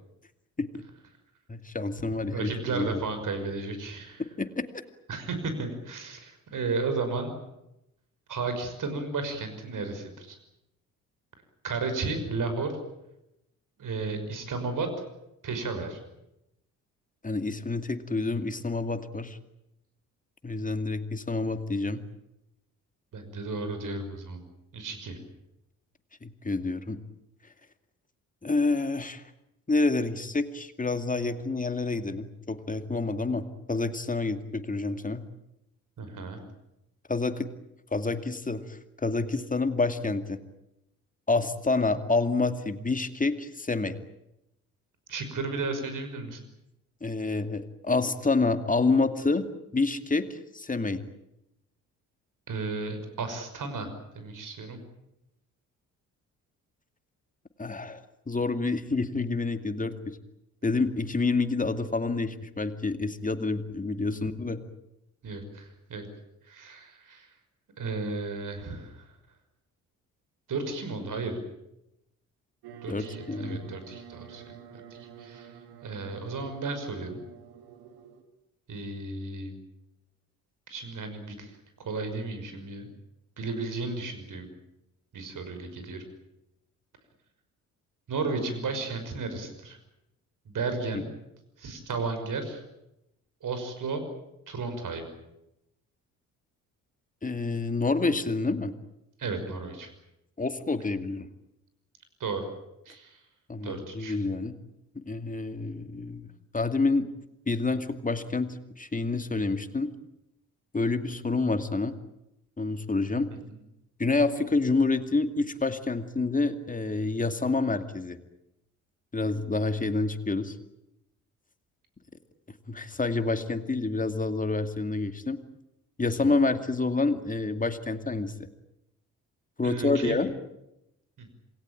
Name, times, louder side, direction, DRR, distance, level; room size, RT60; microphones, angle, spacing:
voice 1, 1.5-2.9 4.4-4.6 17.2-19.4 20.4-22.0 26.2-27.0 28.4-29.2 29.7-33.4 33.7-35.2 37.1-37.5 37.9-40.4 41.3-44.0 47.0-49.4 49.7-51.0 57.6-58.0 58.3-60.2 60.6-64.6 72.9-73.6 90.9-91.0 97.2-98.7 100.4-101.3 103.5-104.5 104.9-107.1 107.5-109.9 110.7-111.9 112.6-113.3 114.0-118.2 119.1-120.6 122.7-125.4 126.0-128.5 129.6-130.3, left 3 dB, 20° left, 9 dB, 2.4 m, -28 dB
voice 2, 2.3-4.2 5.1-7.3 8.3-10.4 11.6-12.8 13.8-14.9 15.4-16.0 23.1-24.4 24.7-25.2 36.0-36.4 45.1-46.4 52.5-54.8 64.1-64.2 65.2-66.0 66.4-67.3 67.8-69.1 70.5-71.4 72.8-74.5 74.9-75.5 75.8-77.2 78.7-79.5 80.7-82.9 83.4-84.5 85.1-86.0 88.1-89.8 90.5-91.1 91.6-92.6 93.4-94.0 94.5-95.1 99.2-99.9 102.2-102.4 102.9-103.2 103.6-104.2 113.5-113.6 126.0-126.4 129.6-130.1 131.2-131.3, right 3 dB, 45° right, 8 dB, 5.9 m, -33 dB
sound 1, 72.6-78.2, right 7 dB, 65° right, 2.4 m, -48 dB
27.5 x 19.5 x 9.1 m, 0.89 s
figure-of-eight pair, 45°, 42 cm